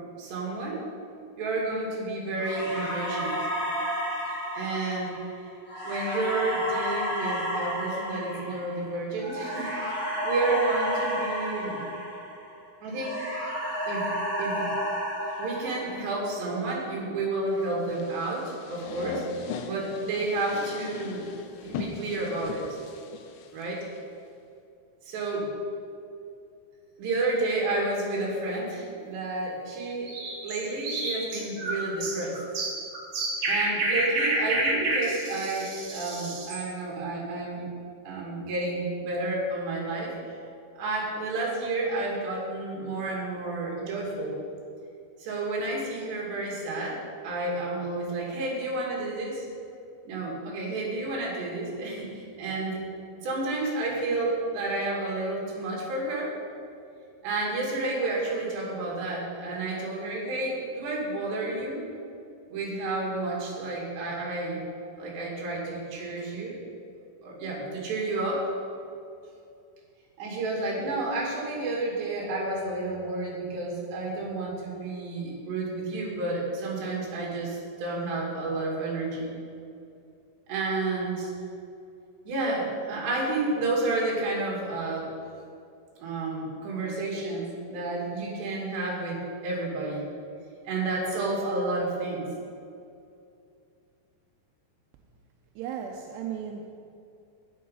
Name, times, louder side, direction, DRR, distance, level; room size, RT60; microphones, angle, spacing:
voice 1, 0.2-0.8 1.4-3.4 4.5-5.1 5.4-5.5 5.8-9.7 10.2-11.8 12.8-13.2 13.9-14.1 14.4-14.7 15.4-19.3 19.6-21.2 21.6-22.7 23.5-23.9 25.1-25.5 27.0-30.1 30.4-32.4 33.5-37.7 38.0-40.4 40.8-44.4 45.2-49.5 50.1-52.8 53.2-56.3 57.2-61.9 62.5-64.6 65.0-66.6 67.2-68.5 70.2-79.3 80.5-81.3 82.3-85.1 86.0-90.1 90.6-92.3, right 2 dB, 65° right, -3 dB, 4.6 m, -30 dB
sound 1, 2.4-12.6 12.9-16.3, equal, 10° left, 1.5 m, -32 dB
sound 2, 17.9-24.0, left 7 dB, 80° left, 2.9 m, -40 dB
sound 3, 30.1-36.6, right 2 dB, 50° right, 3.2 m, -29 dB
voice 2, 95.6-96.8, right 8 dB, 85° right, 2 dB, 3.2 m, -35 dB
18.5 x 6.4 x 5.7 m, 2.5 s
omnidirectional pair, 5.4 m